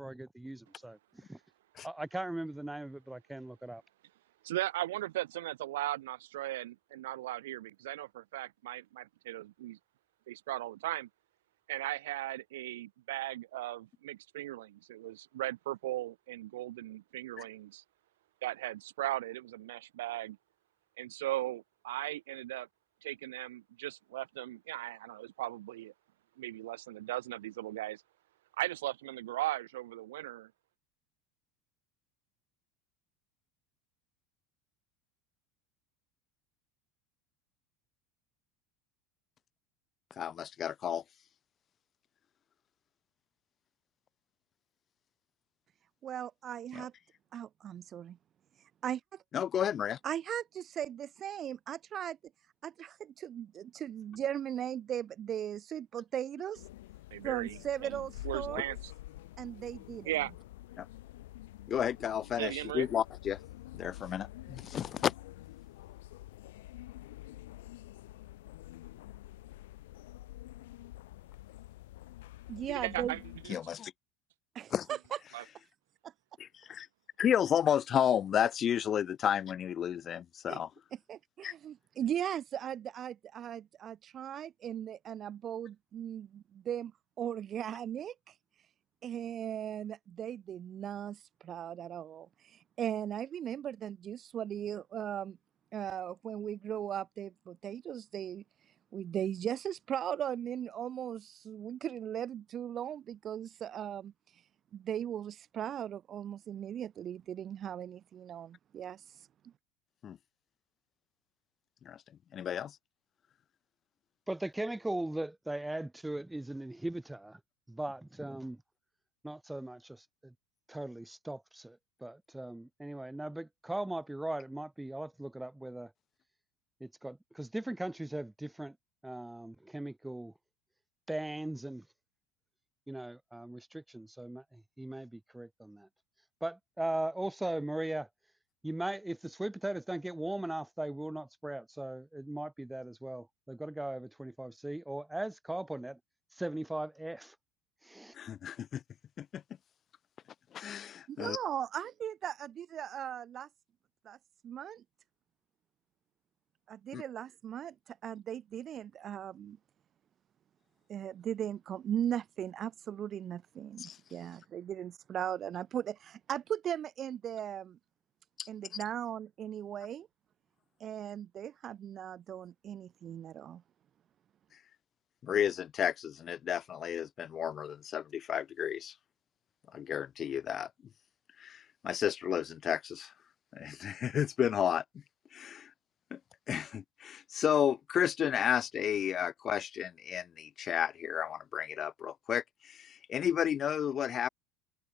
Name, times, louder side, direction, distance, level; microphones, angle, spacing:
voice 1, 0.0-1.4 1.8-3.8 114.3-117.4 117.7-118.6 119.2-120.3 120.7-125.9 126.8-128.8 129.0-130.3 131.1-131.8 132.9-135.9 136.4-138.1 138.6-146.0 146.4-147.4 147.8-148.1, right 1 dB, 5° right, 7.1 m, -39 dB
voice 2, 4.4-9.8 10.3-11.1 11.7-17.8 18.4-20.4 21.0-22.7 23.0-25.9 26.4-28.0 28.6-30.5 57.1-58.0 58.2-58.9 60.1-60.3 62.4-62.9 72.7-73.2 73.4-73.6 75.3-75.4, right 16 dB, 90° right, 3.4 m, -37 dB
voice 3, 40.1-41.0 46.8-46.9 49.3-50.0 60.8-60.9 61.7-63.4 63.7-65.1 73.5-73.9 74.7-74.9 76.4-76.9 77.2-80.7 81.4-81.5 110.0-110.2 111.9-112.0 112.3-112.8 148.1-148.8 149.2-149.4 150.5-151.4 156.9-157.0 163.8-164.0 168.4-168.5 174.5-174.6 175.2-179.0 179.7-180.7 181.4-183.1 183.5-184.8 185.3-185.7 186.1-186.2 186.5-194.3, left 9 dB, 35° left, 2.0 m, -32 dB
voice 4, 46.0-46.9 47.3-48.2 48.8-49.2 50.0-52.2 52.6-56.6 57.2-58.8 59.4-60.1 72.5-73.2 74.5-75.2 76.0-76.1 80.5-80.6 81.1-86.9 87.2-88.4 89.0-95.4 95.7-98.4 98.9-104.4 104.7-109.3 151.1-153.5 154.0-154.2 154.4-154.8 156.7-159.6 160.9-167.8 168.5-170.1 170.8-173.6, right 10 dB, 40° right, 2.5 m, -38 dB
sound 1, 56.6-73.5, left 16 dB, 90° left, 6.7 m, -48 dB
supercardioid pair, 115°, 0 cm